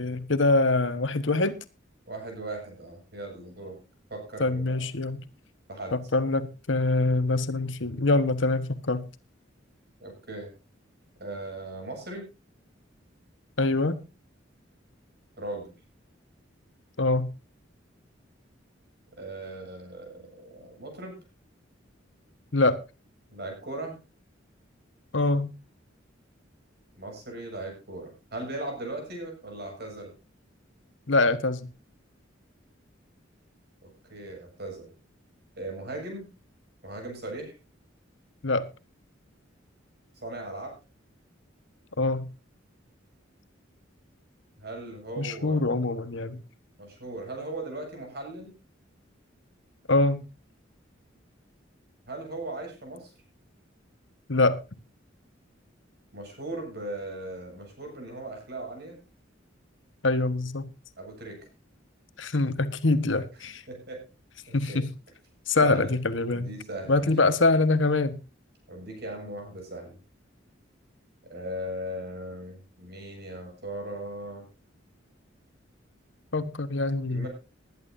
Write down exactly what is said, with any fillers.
كده واحد واحد. واحد واحد، اه يلا دور. طيب فكر آه، ماشي يلا. في حد. فكر لك في مثلا في يلا تمام فكرت. اوكي. آه مصري. أيوه. راجل. اه. آه مطرب. لا. لاعب كورة. اه. مصري لاعب كورة، هل بيلعب دلوقتي ولا اعتزل؟ لا اعتزل. اوكي اعتزل. آه مهاجم. مهاجم صريح. لا. صانع ألعاب. اه. هل هو مشهور عموما يعني. مشهور؟ هل هو دلوقتي محلل؟ اه. هل هو عايش في مصر؟ لا. مشهور ب مشهور بإن هو أخلاقه عالية. أيوه بالظبط. أبو تريكة. أكيد يعني. سهلة دي، طيب خلي دي بالك، سهلة. وهات لي بقى سهلة أنا كمان. أديك يا عم واحدة سهلة. آه... مين يا ترى؟ فكر م... يعني.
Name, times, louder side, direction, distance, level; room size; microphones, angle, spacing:
voice 1, 0.0-1.6 4.4-5.2 5.9-9.0 13.6-14.0 17.0-17.3 22.5-22.8 25.1-25.5 31.1-31.7 38.4-38.7 42.0-42.3 45.2-46.4 49.9-50.2 54.3-54.6 60.0-60.7 62.2-63.6 64.5-64.9 65.5-66.5 66.9-68.2 76.3-77.3, left 2 dB, 70° left, 1.4 m, -24 dB
voice 2, 2.1-3.8 4.1-4.9 5.7-5.9 10.0-10.5 11.2-12.3 15.4-15.7 19.2-21.2 23.3-24.0 27.0-30.1 33.8-34.9 35.6-36.3 36.8-37.5 40.2-40.7 44.6-45.7 46.8-48.5 52.1-53.1 56.1-59.0 61.0-61.4 63.7-64.0 64.5-64.8 65.6-65.9 66.3-67.1 68.7-70.0 71.3-74.5 77.1-77.3, right 1 dB, 55° right, 7.7 m, -38 dB
20.0 x 11.0 x 2.7 m
head